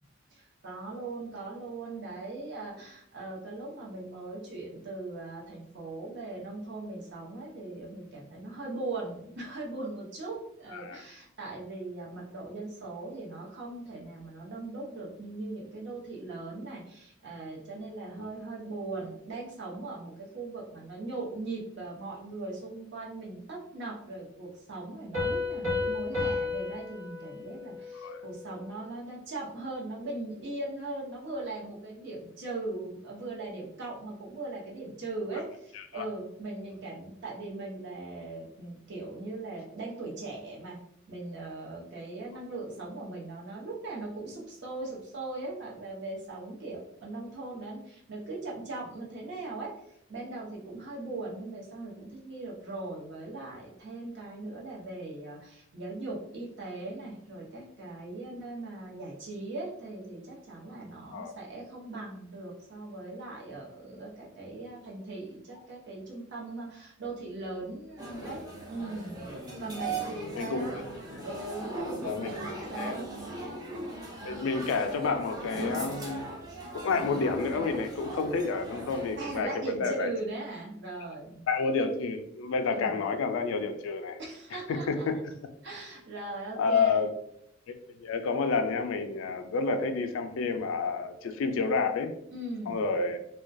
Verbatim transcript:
Có luôn, có luôn. Đấy, ờ, ờ, cái lúc mà mình mới chuyển từ, à, thành phố về nông thôn mình sống ấy, thì mình cảm thấy nó hơi buồn, nó hơi buồn một chút. Ừ, tại vì, à, mật độ dân số thì nó không thể nào mà nó đông đúc được như như những cái đô thị lớn này, à, cho nên là hơi hơi buồn. Đang sống ở một cái khu vực mà nó nhộn nhịp và mọi người xung quanh mình tấp nập, rồi cuộc sống rồi nó lúc nào nó cũng hối hả. Về đây thì mình cảm giác là cuộc sống nó nó nó chậm hơn, nó bình yên hơn, nó vừa là một cái điểm trừ, ờ, vừa là điểm cộng mà cũng vừa là cái điểm trừ ấy. Vâng, dạ vâng. Ừ, mình mình cảm tại vì mình là, ừm, kiểu như là, đang tuổi trẻ mà, mình, ờ, cái năng lượng sống của mình nó nó lúc nào nó cũng sục sôi, sục sôi á, và và về sống, kiểu, ở nông thôn nó nó cứ chậm chậm mà thế nào ấy. Ban đầu thì cũng hơi buồn nhưng về sau thì cũng thích nghi được rồi, với lại thêm cái nữa là về, ờ, giáo dục, y tế này, rồi các cái nơi mà giải trí ấy, thì thì chắc chắn là nó sẽ không bằng được so với lại ở các cái thành thị, chắc các cái trung tâm, ơ, đô thị lớn, ơ, đấy. Ừm, còn bạn thì Mình cũng sao? Ừ, và mình cũng sẽ đấy. mình kể cho bạn một cái, a cũng lại một điểm nữa mình lại cũng không thích ở nông thôn thì về Lại cái điểm vấn đề đấy. trừ nữa hả? Rồi. Lại một điểm trừ, bây giờ càng nói càng ra nhiều điểm trừ này. Rồi, ô Ờ, kê. mình mình nhớ có một lần nhá, mình, à, rất là thích đi xem phim ở ch phim chiếu rạp ấy, xong Ừm. rồi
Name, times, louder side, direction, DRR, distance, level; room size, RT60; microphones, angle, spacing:
voice 1, 0.3-40.8 41.1-49.7 50.1-69.3 69.6-70.8 71.2-73.1 79.2-81.4 82.7-82.9 84.2-84.9 85.6-87.0 92.3-92.9, right 2 dB, 60° right, -3 dB, 0.7 m, -39 dB
Piano, 25.1-28.6, left 3 dB, 85° right, 0.9 m, -33 dB
voice 2, 35.7-36.1 61.1-61.3 70.3-70.8 72.0-72.3 72.8-72.9 74.2-76.3 76.7-80.1 81.5-84.2 84.5-85.2 86.6-87.1 87.7-92.1 92.7-93.2, left 4 dB, 70° left, 7 dB, 0.3 m, -30 dB
sound 1, 68.0-79.4, right 2 dB, 20° right, 0.4 m, -39 dB
2.2 x 2.1 x 2.5 m, 0.74 s
head